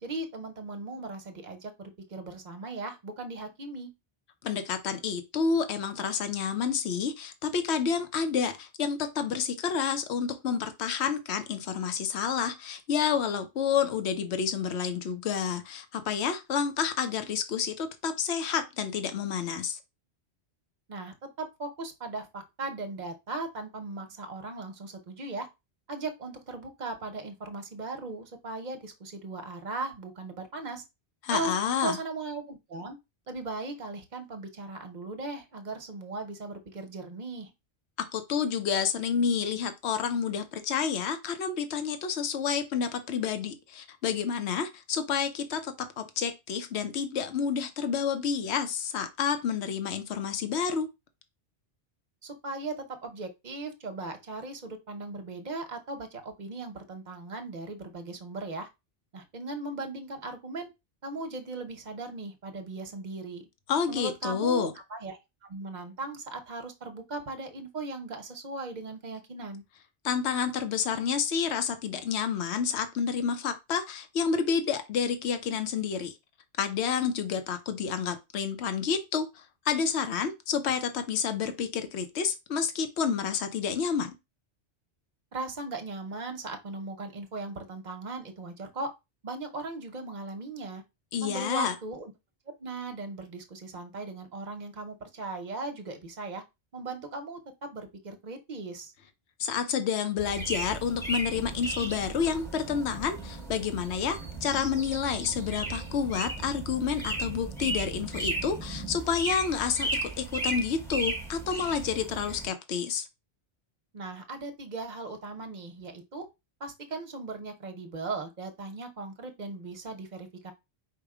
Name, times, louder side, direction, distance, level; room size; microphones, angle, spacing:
voice 1, 0.0-3.9 20.9-25.5 25.9-30.9 31.3-33.0 33.3-37.5 52.2-58.7 59.1-60.7 61.0-63.4 63.9-65.2 65.5-69.6 85.3-88.9 89.2-90.8 91.2-92.1 92.6-96.4 96.7-98.9 113.9-116.3 116.6-120.5, right 3 dB, 45° right, 0.9 m, -38 dB
voice 2, 4.4-19.8 31.2-32.0 38.0-50.9 63.7-64.7 70.0-76.1 76.6-84.1 91.1-91.7 99.4-113.1, left 7 dB, 80° left, 1.0 m, -29 dB
sound 1, 100.2-112.5, right 2 dB, 5° left, 1.1 m, -35 dB
4.8 x 2.2 x 4.8 m
omnidirectional pair, 1.1 m